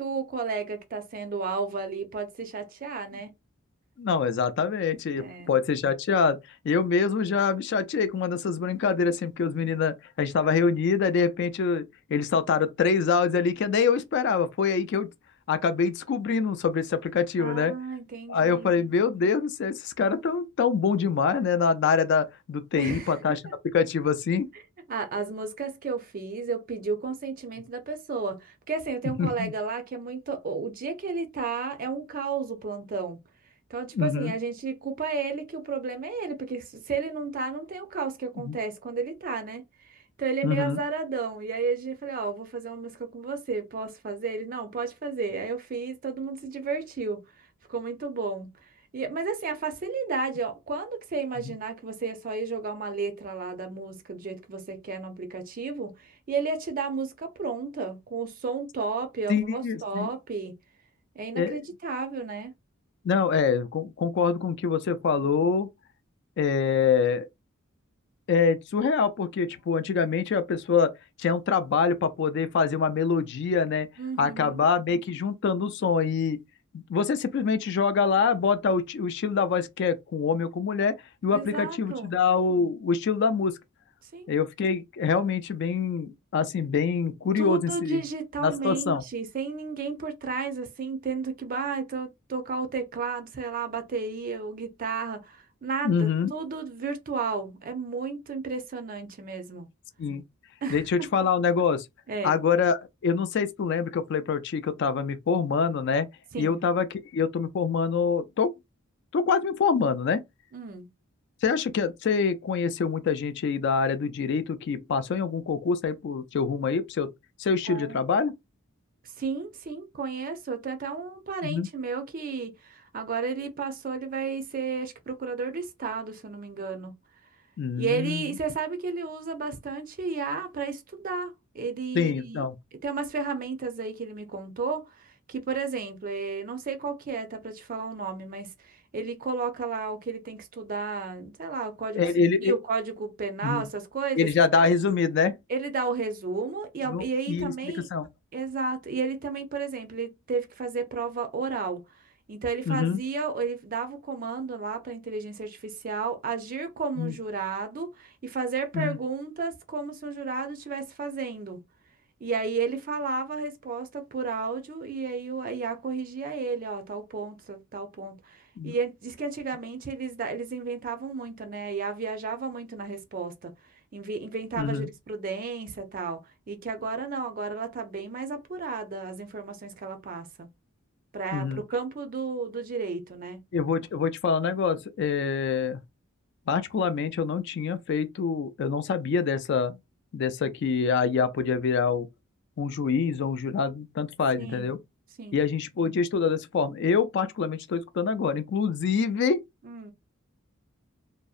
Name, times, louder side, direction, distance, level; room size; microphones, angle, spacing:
voice 1, 0.0-3.3 5.2-5.5 17.4-18.7 22.8-23.4 24.9-33.2 33.7-39.6 39.9-47.2 47.7-48.5 48.9-60.6 61.2-62.5 74.0-74.6 81.3-82.1 84.1-84.3 87.4-99.7 100.6-101.1 102.1-102.4 106.3-106.6 110.5-110.9 117.7-118.0 119.2-126.9 127.8-132.4 132.8-144.3 145.5-147.8 148.3-151.8 152.3-161.6 162.2-173.5 173.9-176.2 176.5-180.5 181.1-183.4 194.3-194.7 195.2-195.4 199.6-199.9, right 4 dB, 40° right, 0.4 m, -32 dB
voice 2, 4.0-6.4 6.6-11.8 12.1-15.1 15.5-17.7 18.3-23.4 23.7-24.5 29.1-29.5 33.9-34.3 38.5-38.6 40.4-40.8 51.5-51.6 59.3-60.1 61.3-61.6 63.0-65.7 66.4-67.3 68.3-70.9 71.2-73.9 74.2-76.4 76.7-80.9 81.2-83.6 84.3-88.0 88.4-89.0 95.8-96.3 100.0-100.2 100.7-101.9 102.2-106.1 106.4-108.5 109.1-110.2 111.4-117.1 117.4-118.3 121.4-121.7 127.6-128.3 131.9-132.5 142.0-142.5 143.4-143.7 144.2-145.4 146.9-147.5 147.9-148.1 152.7-153.0 157.0-157.1 158.7-159.0 168.6-168.8 174.6-174.9 181.3-181.6 183.5-185.8 186.5-189.8 190.1-192.1 192.6-194.8 195.3-199.4, left 5 dB, 55° left, 0.3 m, -25 dB
2.6 x 2.0 x 2.3 m
head